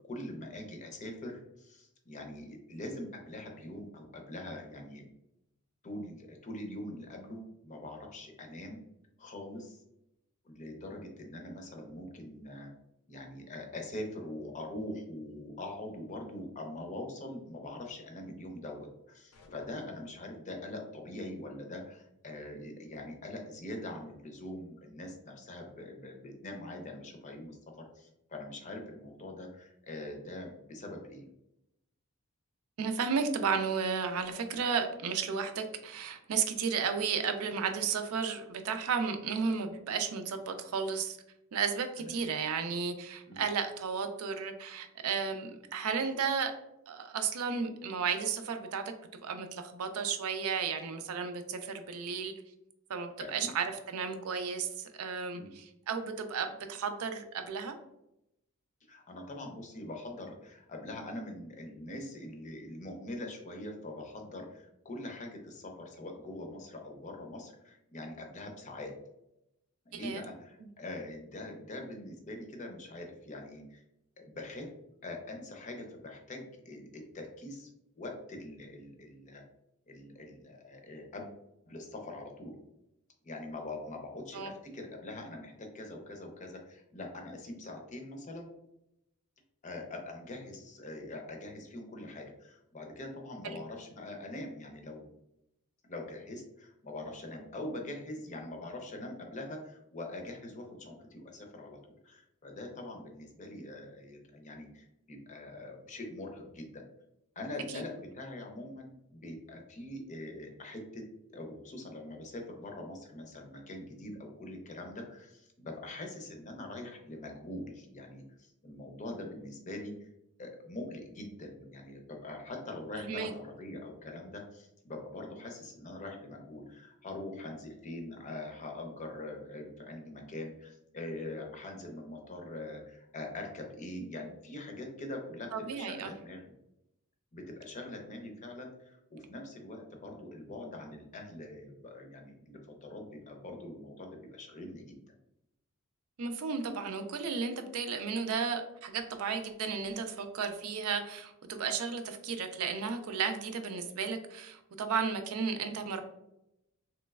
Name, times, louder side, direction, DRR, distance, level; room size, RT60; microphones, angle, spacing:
voice 1, 0.1-5.1 5.8-8.8 9.2-9.8 10.4-12.7 13.1-31.3 42.0-42.2 43.3-43.4 53.2-53.5 55.4-55.5 58.9-68.9 69.9-73.8 74.2-74.7 75.0-77.7 78.0-79.4 79.9-81.3 81.7-82.6 83.2-88.5 89.6-95.0 95.8-106.9 107.4-111.0 111.3-120.1 120.4-136.5 137.3-145.1, left 1 dB, 35° left, 2 dB, 0.5 m, -43 dB
sound 1, 19.3-20.4, left 2 dB, 80° left, 0.5 m, -55 dB
voice 2, 32.8-41.2 41.5-46.5 46.9-52.3 52.9-57.8 69.9-70.2 84.3-84.5 93.4-93.6 107.7-107.8 123.0-123.3 135.5-136.1 146.2-156.0, right 5 dB, 80° right, 7 dB, 0.4 m, -33 dB
3.1 x 3.0 x 2.3 m, 0.85 s
head